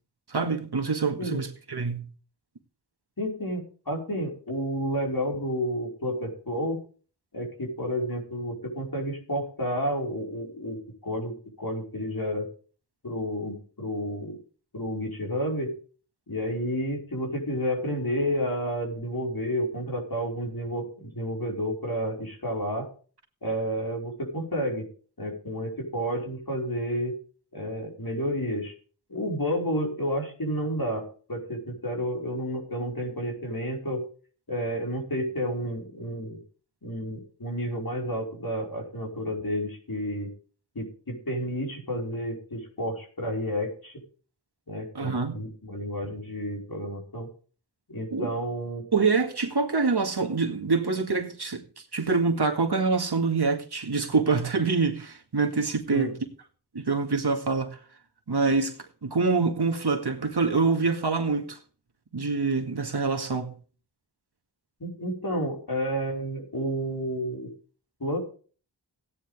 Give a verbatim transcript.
sabe? Eu não sei se eu, se eu me Sim, expliquei bem. sim, sim. Assim, o legal do Flutter Flow é que, por exemplo, você consegue exportar o, o, o código, o código que ele gera pro, pro, pro GitHub. E aí, se você quiser aprender a desenvolver ou contratar algum desenvol- desenvolvedor para escalar, é, você consegue, né, com esse código fazer é, melhorias. O Bubble, eu acho que não dá. Para ser sincero, eu não, eu não tenho conhecimento. É, eu não sei se é um, um, um, um nível mais alto da assinatura deles que, que, que permite fazer esse esporte para React, né, que é um- Aham. uma linguagem de programação. O, Então, o React, qual que é a relação? de- depois eu queria te, te perguntar qual que é a relação do React. Desculpa, eu até me, me antecipei sim, aqui, interrompi sua fala. Mas com, o- com o Flutter, porque eu, eu ouvia falar muito de, dessa relação. então é, o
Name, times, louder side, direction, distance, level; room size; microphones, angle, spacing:
voice 1, 0.3-2.1 44.9-45.4 48.1-48.3 48.9-51.6 51.9-56.1 56.7-57.8 58.3-58.7 59.0-61.6 62.1-63.5, right 4 dB, 65° right, 2.0 m, -25 dB
voice 2, 3.2-6.8 7.3-12.5 13.0-14.4 14.7-15.7 16.3-22.9 23.4-24.9 25.2-27.2 27.5-28.7 29.1-34.1 34.5-36.4 36.8-40.3 40.8-43.9 44.7-47.3 47.9-48.8 55.9-56.1 64.8-67.5 68.0-68.2, equal, 55° left, 5.3 m, -31 dB
16.5 x 10.0 x 3.6 m
wide cardioid pair, 60°, 42 cm